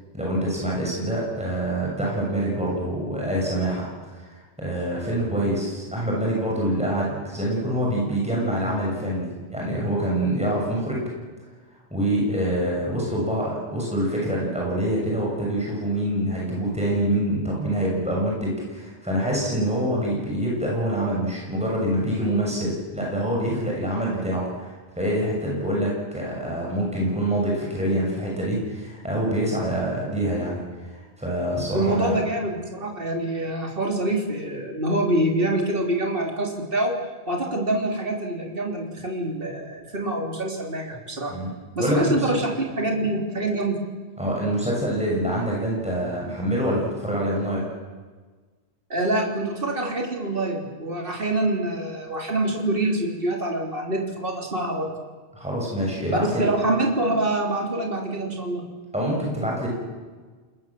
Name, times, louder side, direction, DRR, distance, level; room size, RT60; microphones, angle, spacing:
voice 1, 0.1-3.9 4.2-11.0 11.9-30.6 30.8-32.2 41.3-41.5 41.8-42.2 44.2-47.6 55.3-56.5 58.9-59.7, right 1 dB, 5° right, -3 dB, 7.3 m, -25 dB
voice 2, 31.7-36.9 37.3-41.3 41.8-43.8 48.9-54.9 56.1-58.6, right 1 dB, 55° right, 1 dB, 3.6 m, -25 dB
29.5 x 19.5 x 7.6 m, 1.4 s
omnidirectional pair, 1.1 m